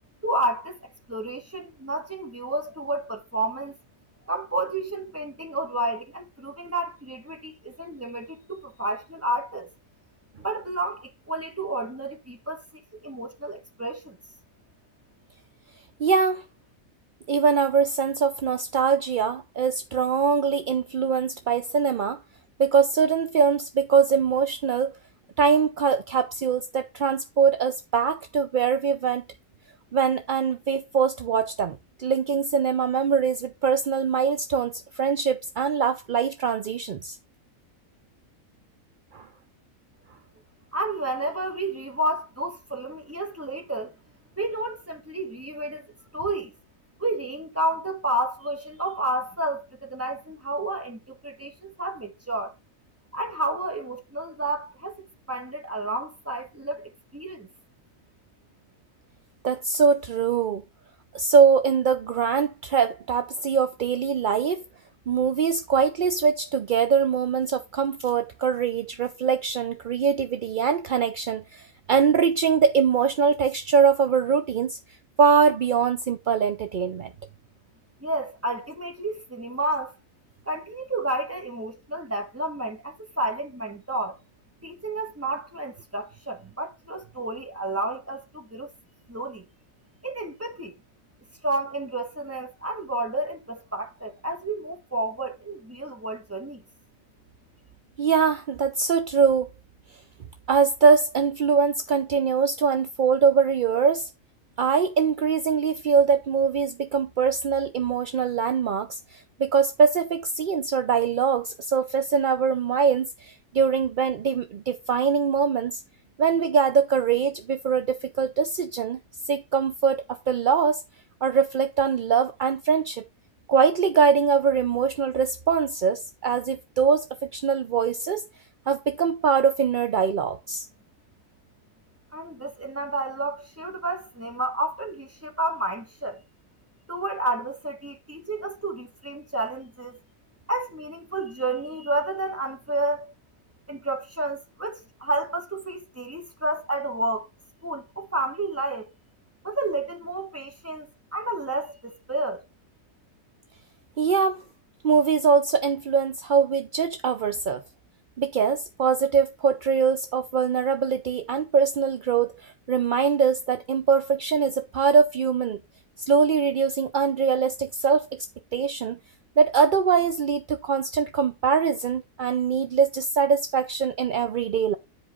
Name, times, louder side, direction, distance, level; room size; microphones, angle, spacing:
voice 1, 0.2-0.8 1.1-3.7 4.3-9.7 10.4-12.6 13.0-14.2 40.7-43.9 44.4-45.8 46.1-46.5 47.0-52.5 53.1-57.5 78.0-80.0 80.5-84.2 84.6-88.7 89.1-89.4 90.0-90.7 91.4-96.6 132.1-136.2 136.9-140.0 140.5-143.1 143.7-147.3 147.6-148.9 149.4-150.9 151.1-152.4, right 2 dB, 10° right, 1.6 m, -30 dB
voice 2, 16.0-16.4 17.3-22.2 22.6-25.0 25.4-29.2 29.9-37.2 39.1-39.3 59.4-60.6 61.1-64.6 65.1-74.8 75.2-77.1 98.0-99.5 100.5-104.1 104.6-115.8 116.2-119.0 119.3-120.8 121.2-123.0 123.5-127.1 127.3-128.2 128.7-130.6 154.0-154.4 154.8-157.6 158.2-165.6 166.1-168.3 168.5-169.0 169.4-174.7, right 6 dB, 55° right, 0.5 m, -22 dB
10.5 x 5.1 x 3.7 m
omnidirectional pair, 1.4 m